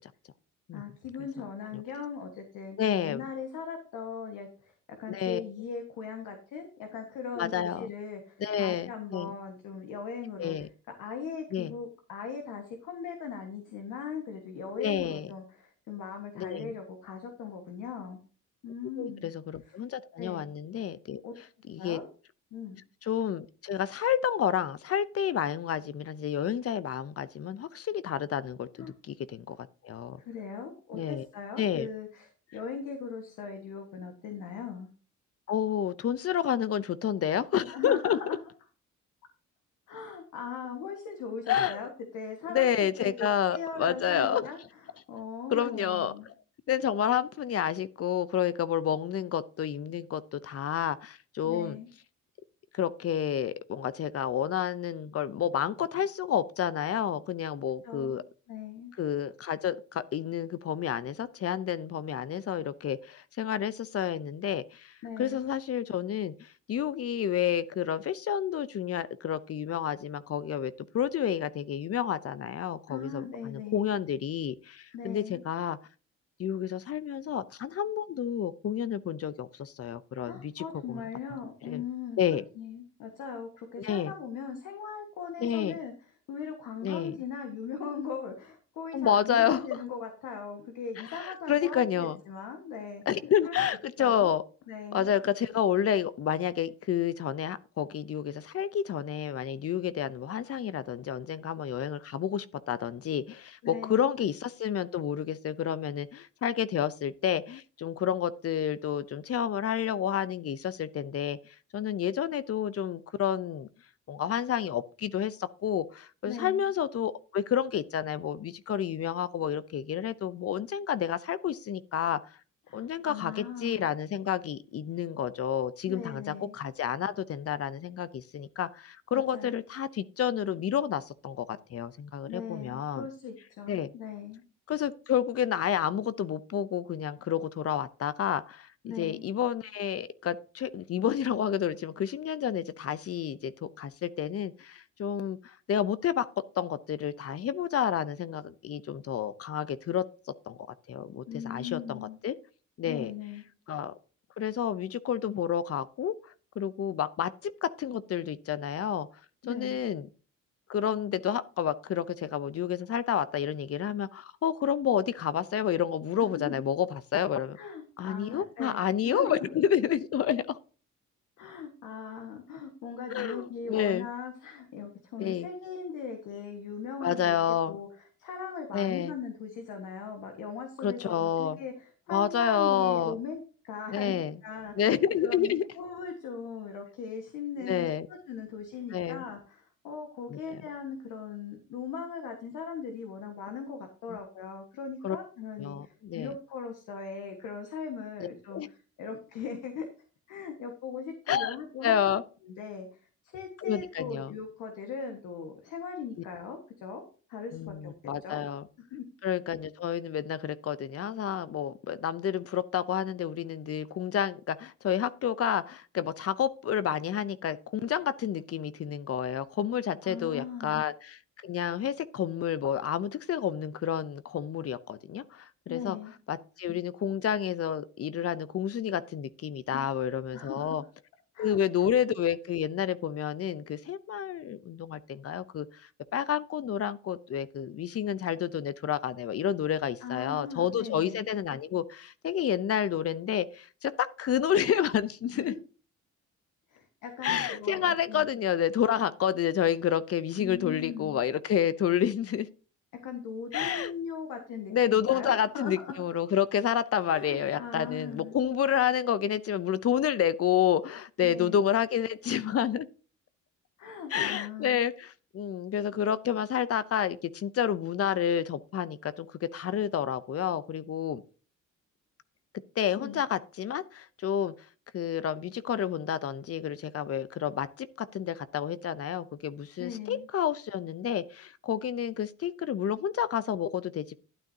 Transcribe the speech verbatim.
잡죠. 아 음 기분 그래서 전환 이렇게 겸 어쨌든 그 네. 옛날에 살았던 약 약간 네. 제이의 고향 같은 약간 그런 맞아요. 도시를 다시 네. 네. 한번 좀 여행으로 네. 그러니까 아예 네. 그곳 아예 다시 컴백은 아니지만 그래도 여행으로 네. 좀 좀 마음을 네. 달래려고 가셨던 거군요. 네. 음. 그래서 그렇게 혼자 네. 다녀왔는데 네 이게 어떠셨어요? 음. 좀 제가 살던 거랑 살 때의 마음가짐이랑 이제 여행자의 마음가짐은 확실히 다르다는 걸 또 느끼게 된 것 같아요. 그래요? 네. 어땠어요? 네. 그 여행객으로서의 뉴욕은 어땠나요? 어 돈 쓰러 가는 건 좋던데요? 아 훨씬 좋으셨어요? 그때 네. 살았을 때 그 제가 치열한 맞아요. 삶보다? 그럼요. 어. 그땐 정말 한 푼이 아쉽고 그러니까 뭘 먹는 것도 입는 것도 다 좀 네. 그렇게 뭔가 제가 원하는 걸 뭐 마음껏 할 수가 없잖아요. 그냥 뭐 그 그쵸. 네. 그 가져 가 있는 그 범위 안에서 제한된 범위 안에서 이렇게 생활을 했었어야 했는데 그래서 네. 사실 저는 뉴욕이 왜 그런 패션도 중요하 그렇게 유명하지만 거기가 왜 또 브로드웨이가 되게 유명하잖아요, 아 거기서 하는 네네. 공연들이. 근데 네. 제가 뉴욕에서 살면서 단 한 번도 공연을 본 적이 없었어요, 그런 아 뮤지컬 공연 같은 정말요? 것들을. 음 네. 네. 맞아요. 그렇게 살다 네. 보면 네. 생활권에서는 의외로 네. 관광지나 유명한 걸 거의 어 잘 안 보게 맞아요. 되는 것 같아요. 그게 이상하다고 그러니깐요. 하시겠지만 네. 그럴 수 있어요. 그쵸. 맞아요. 네. 그러니까 제가 원래 만약에 그전에 하 거기 뉴욕에서 살기 전에 만약에 뉴욕에 대한 뭐 환상이라든지 언젠가 한번 여행을 가 보고 싶었다든지 뭐 네. 그런 게 있었으면 또 모르겠어요. 그러면은 살게 되었을 때 좀 그런 것들도 좀 체험을 하려고 하는 게 있었을 텐데 저는 예전에도 좀 그런 뭔가 환상이 없기도 했었고 그래서 네. 살면서도 왜 그런 게 있잖아요. 뭐 뮤지컬이 유명하고 뭐 이렇게 얘기를 해도 뭐 '언젠가 내가 살고 있으니까 언젠가 아. 가겠지.'라는 생각이 있는 거죠. '지금 당장 꼭 네네. 가지 않아도 된다.'라는 생각이 있으니까 그런 맞아요. 것들을 다 뒷전으로 미뤄 놨었던 것 같아요, 생각을 해 네. 보면. 그럴 수 있죠. 네. 네. 그래서 결국에는 아예 아무것도 못 보고 그냥 그러고 돌아왔다가 이제 네. 이번에 그러니까 최 이번이라고 하기도 그렇지만 그 십 년 전에 이제 다시 이제 도 갔을 때는 좀 '내가 못 해 봤었던 것들을 다 해 보자.'라는 생각이 좀 더 강하게 들었었던 것 같아요, 못 해서 아쉬웠던 음. 것들. 네. 네네. 그러니까 그래서 뮤지컬도 보러 가고 그리고 막 맛집 같은 것들도 있잖아요. 네. 저는 그런 데도 하 아 막 그렇게 제가 뭐 "뉴욕에서 살다 왔다." 이런 얘기를 하면 "어 그럼 뭐 어디 가 봤어요?" 뭐 이런 거 물어보잖아요. "먹어 봤어요?" 뭐 이러면 아 "아니요." "아 네. 아니요?" 막 이렇게 되는 거예요. 아 뭔가 뉴욕이 네. 워낙 이렇게 전 네. 세계인들에게 유명하고 이렇게 맞아요. 또 사랑을 많이 네. 받는 도시잖아요. 막 영화 속에서도 그렇죠. 되게 환상의 맞아요. 로맨티카 네. 하니까 네. 그런 꿈을 좀 이렇게 심는 네. 심어주는 네. 도시니까 어 거기에 맞아요. 대한 그런 로망을 가진 사람들이 워낙 많은 것 음. 같더라고요. 그러니까 당연히 그렇군요. 네. 뉴요커로서의 그런 네. 삶을 좀 이렇게 엿보고 싶기도 하고 할 것 맞아요. 같은데 실제 또 그러니깐요. 뉴요커들은 또 네. 생활이니까요. 그죠? 다를 수밖에 음 없겠죠? 맞아요. 그러니깐요. 저희는 맨날 그랬거든요. 항상 뭐 뭐 남들은 부럽다고 하는데 우리는 늘 공장 그러니까 저희 학교가 그러니까 뭐 작업을 많이 하니까 공장 같은 느낌이 드는 거예요. 건물 자체도 아. 약간 그냥 회색 건물 뭐 아무 특색 없는 그런 건물이었거든요. 그래서 네. "마치 우리는 공장에서 일을 하는 공순이 같은 느낌이다." 뭐 이러면서 그 왜 노래도 왜 그 옛날에 보면은 그 새마을운동할 땐가요? 그 왜 빨간 꽃 노란 꽃 왜 그 "위싱은 잘 두둔해 돌아가네." 막 이런 노래가 있어요. 아 저도 저희 네네. 세대는 아니고 되게 옛날 노랜데 진짜 딱 그 노래에 맞는 약간 그거 약간 생활했거든요. 네. 돌아갔거든요. 저희는 그렇게 위식을 돌리고 막 음. 이렇게 돌리는 약간 노동요 같은 네. 노동자 느낌인가요? 같은 느낌으로 그렇게 살았단 말이에요 약간은. 뭐 아. 공부를 하는 거긴 했지만 물론 돈을 내고 네 네. 노동을 하긴 했지만 아. 네. 음 그래서 그렇게만 살다가 이렇게 진짜로 문화를 접하니까 좀 그게 다르더라고요. 그리고 그때 혼자 음. 갔지만 좀 그런 뮤지컬을 본다든지 그리고 제가 왜 그런 맛집 같은 데 갔다고 했잖아요. 그게 무슨 네. 스테이크 하우스였는데 거기는 그 스테이크를 물론 혼자 가서 먹어도 되지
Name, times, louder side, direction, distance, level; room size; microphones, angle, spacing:
voice 1, 0.7-4.7 5.0-10.7 11.0-18.2 18.6-19.3 20.2-20.4 21.2-21.3 21.8-22.0 22.5-22.8 28.8-28.9 30.2-34.9 37.7-38.4 39.9-44.6 45.1-46.3 51.4-51.9 57.8-58.2 58.5-58.9 65.0-65.5 72.9-73.9 74.9-75.4 80.2-82.2 82.6-85.9 86.3-93.0 93.4-93.6 94.0-94.3 94.7-95.1 103.6-104.2 116.2-116.7 122.7-123.9 125.8-126.6 129.1-129.6 132.3-134.4 138.8-139.2 151.3-152.2 152.8-153.4 159.4-159.8 166.4-166.5 167.6-169.4 171.4-177.4 177.7-177.9 178.2-183.4 183.6-184.1 184.4-199.9 200.3-202.0 202.4-207.0 207.3-207.9 208.2-208.4 208.9-209.0 220.0-220.8 225.7-226.1 229.7-229.9 230.3-230.8 231.3-231.9 240.0-241.2 245.3-245.5 246.7-248.3 250.4-251.2 253.0-255.9 257.1-258.4 261.2-261.6 263.8-264.8 273.0-273.2 279.8-280.3, left 6 dB, 90° left, 1.5 m, -39 dB
voice 2, 2.8-3.2 5.1-5.4 7.4-7.9 8.4-9.4 10.4-10.7 11.5-11.7 14.7-15.3 16.4-16.7 19.0-21.2 21.7-22.0 23.0-28.7 29.1-29.6 29.8-30.2 30.9-31.3 31.6-31.9 35.5-38.4 41.5-41.8 42.5-44.5 45.5-46.1 46.7-51.8 52.7-58.2 59.0-64.9 65.2-75.8 76.4-81.0 81.7-81.8 82.2-82.4 83.8-84.1 85.4-85.8 86.8-87.2 88.9-89.7 91.0-92.2 93.1-94.4 94.9-111.4 111.7-113.7 114.1-122.2 122.7-133.1 133.7-133.9 134.7-138.7 139.0-146.3 146.6-150.1 150.5-150.6 150.9-152.4 152.8-153.1 153.7-153.9 154.4-156.1 156.6-159.1 159.5-160.1 160.7-167.6 168.0-170.6 173.1-174.1 175.2-175.5 177.0-177.8 178.7-179.1 180.8-181.6 182.1-183.2 183.9-184.3 184.8-185.6 187.7-188.1 188.9-189.2 190.3-190.4 194.1-194.2 195.0-195.2 195.6-196.3 198.5-198.7 201.3-201.6 201.8-202.2 203.6-204.3 207.5-208.6 209.2-226.0 226.3-230.8 231.4-235.7 236.1-245.5 247.2-252.5 253.5-253.9 254.7-262.9 264.1-271.2 272.8-274.5 274.9-284.2, left 9 dB, 50° left, 0.6 m, -30 dB
12.0 x 9.2 x 2.7 m
cardioid pair, 90°, 30 cm